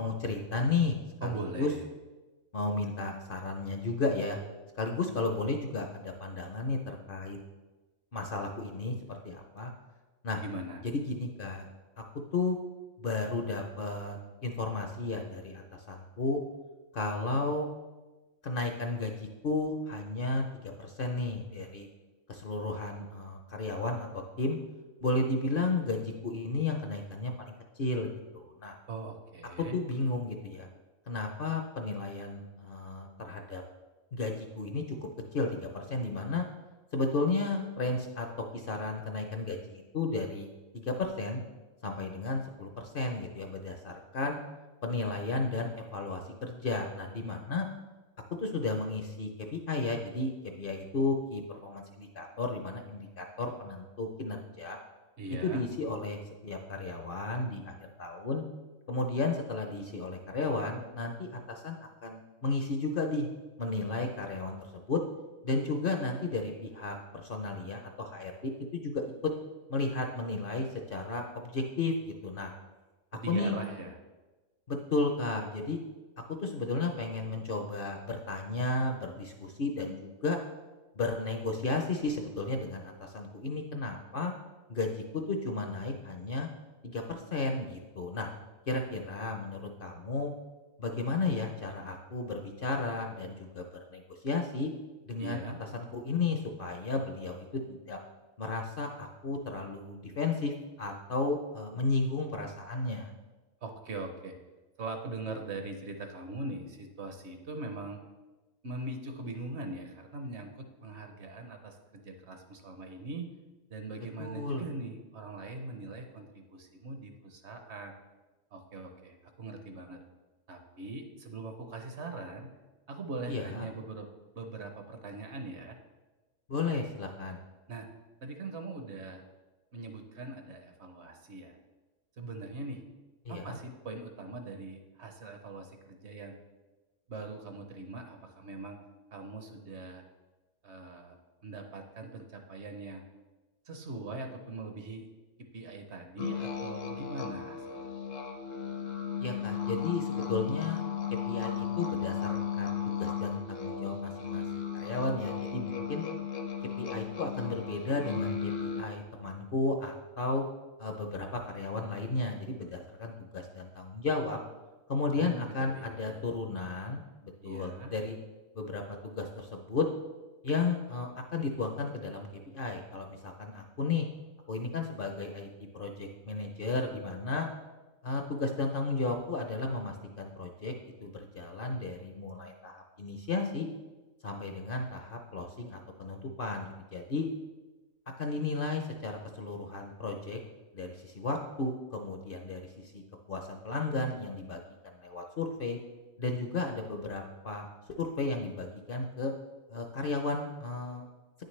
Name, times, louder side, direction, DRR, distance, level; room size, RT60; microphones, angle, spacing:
voice 1, 0.0-1.7 2.5-4.4 4.8-7.4 8.1-9.7 10.2-10.4 10.8-11.6 12.3-12.6 13.0-16.4 16.9-17.7 18.4-21.9 22.3-24.6 25.0-28.1 28.3-28.8 29.6-30.7 31.1-33.6 34.1-35.0 35.3-36.5 36.9-38.3 38.5-40.5 40.7-41.4 41.8-44.4 44.8-47.7 48.4-54.8 55.4-58.4 58.9-63.3 63.6-64.6 64.9-65.0 65.4-69.3 69.7-72.5 73.3-73.6 74.7-75.8 76.3-80.4 81.0-84.3 84.7-86.5 86.8-88.3 88.7-90.3 90.8-94.7 95.1-95.4 95.7-98.0 98.4-100.5 100.8-103.1 114.2-114.6 123.3-123.7 126.5-127.4 133.2-133.6 149.2-150.8 151.3-154.4 154.7-156.0 156.8-160.4 160.8-164.4 164.9-168.2 168.5-169.9 170.4-174.0 174.5-175.5 175.7-177.5 178.0-180.7 181.0-183.7 184.2-187.3 188.2-190.4 190.7-193.0 193.3-195.8 196.2-199.3 199.7-201.1, left 3 dB, 55° left, 4 dB, 0.7 m, -33 dB
voice 2, 1.2-1.8 10.4-10.8 28.9-29.8 55.2-55.6 73.1-73.9 95.2-95.6 103.6-104.3 104.8-108.0 108.6-113.3 113.7-117.9 118.5-120.0 120.5-122.5 122.9-125.8 127.7-127.9 128.2-129.2 129.7-131.6 132.2-132.8 133.3-136.4 137.1-138.8 139.1-140.0 140.6-141.2 141.4-143.0 143.7-145.1 145.4-148.0 165.1-166.3 167.4-167.9, right 2 dB, 60° right, 5 dB, 1.0 m, -41 dB
sound 1, 146.2-158.8, left 8 dB, 70° left, 1.1 m, -35 dB
9.3 x 6.5 x 3.2 m, 1.2 s
omnidirectional pair, 1.4 m